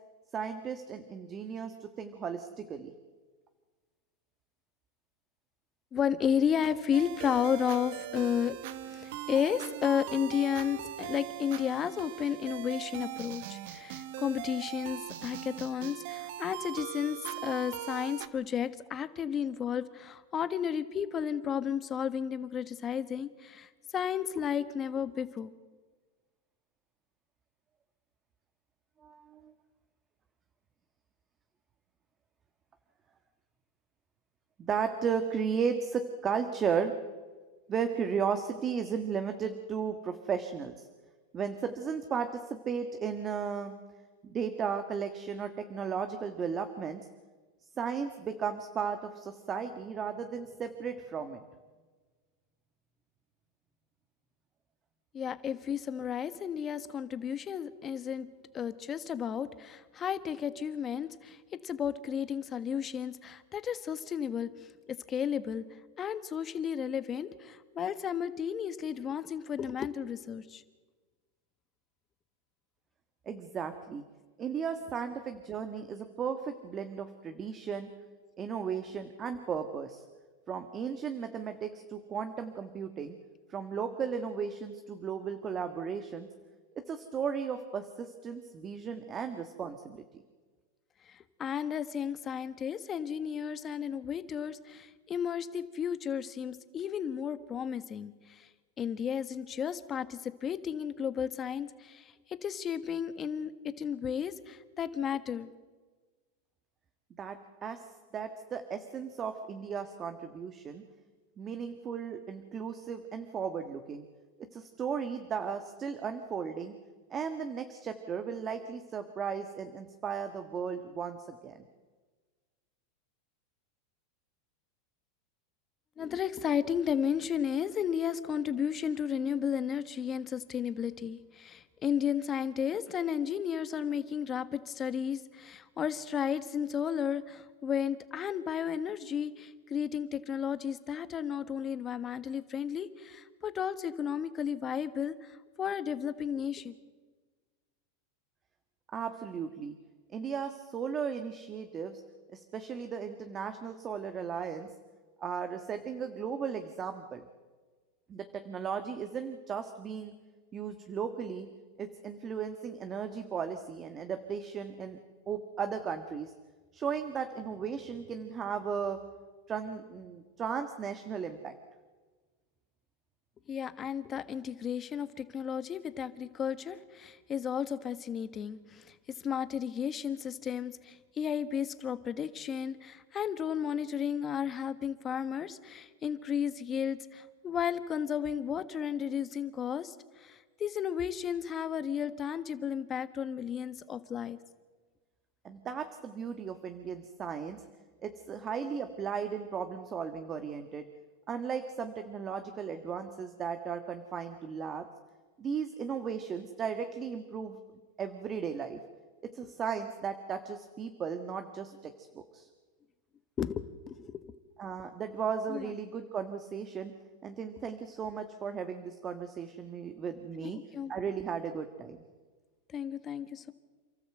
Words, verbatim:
scientists and engineers to think holistically. One area I feel proud of uh, is uh, Indians like India's open innovation approach. Competitions, hackathons, and citizens uh, science projects actively involve ordinary people in problem solving, democratizing science like never before. That uh, creates a culture where curiosity isn't limited to professionals. When citizens participate in uh, data collection or technological developments, science becomes part of society rather than separate from it. Yeah, if we summarize, India's contribution isn't uh, just about high tech achievements, it's about creating solutions that are sustainable, scalable, and socially relevant while simultaneously advancing fundamental research. Exactly. India's scientific journey is a perfect blend of tradition, innovation, and purpose. From ancient mathematics to quantum computing, from local innovations to global collaborations, it's a story of persistence, vision, and responsibility. And as young scientists, engineers, and innovators emerge, the future seems even more promising. India isn't just participating in global science, it is shaping in it in ways that matter. That as that's the essence of India's contribution, meaningful, inclusive, and forward-looking. It's a story that is still unfolding, and the next chapter will likely surprise and inspire the world once again. Another exciting dimension is India's contribution to renewable energy and sustainability. Indian scientists and engineers are making rapid studies or strides in solar, wind, and bioenergy, creating technologies that are not only environmentally friendly but also economically viable for a developing nation. Absolutely. India's solar initiatives, especially the International Solar Alliance, are setting a global example. The technology isn't just being used locally, it's influencing energy policy and adaptation in o- other countries, showing that innovation can have a tran- transnational impact. Yeah, and the integration of technology with agriculture is also fascinating. Smart irrigation systems, A I based crop prediction, and drone monitoring are helping farmers increase yields while conserving water and reducing cost. These innovations have a real tangible impact on millions of lives. And that's the beauty of Indian science. It's highly applied and problem solving oriented. Unlike some technological advances that are confined to labs, these innovations directly improve everyday life. It's a science that touches people, not just textbooks. Uh, that was a Yeah, really good conversation. And then thank you so much for having this conversation me- with thank me. you. I really had a good time. Thank you. Thank you so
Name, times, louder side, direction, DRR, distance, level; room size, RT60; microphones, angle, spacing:
voice 1, 0.3-2.9 29.0-29.5 34.6-36.9 37.7-40.9 41.3-43.7 44.2-47.1 47.7-51.4 73.2-74.0 74.4-77.9 78.4-80.0 80.5-83.2 83.5-86.3 86.7-90.0 107.2-107.8 108.1-110.8 111.4-114.0 114.4-116.7 117.1-121.6 148.9-149.8 150.1-152.0 152.3-154.7 155.2-157.2 158.1-160.1 160.5-161.5 161.8-165.0 165.3-166.3 166.7-169.0 169.5-171.5 195.4-197.6 198.0-200.8 201.3-204.9 205.4-207.6 208.0-208.8 209.2-212.5 214.6-216.9 217.2-220.6 220.9-222.0, right 6 dB, 30° right, 8 dB, 1.5 m, -35 dB
voice 2, 5.9-25.5 55.1-58.3 58.5-65.6 66.0-70.6 91.1-98.5 98.8-105.5 126.0-146.7 173.5-194.4 213.4-214.4 215.5-215.7 220.4-220.9 222.7-223.5, left 8 dB, 30° left, 12 dB, 1.4 m, -33 dB
sound 1, 6.9-18.3, right 12 dB, 70° right, 1.3 m, -40 dB
28.5 x 13.0 x 7.9 m, 1.4 s
hypercardioid pair, 120°, 0 cm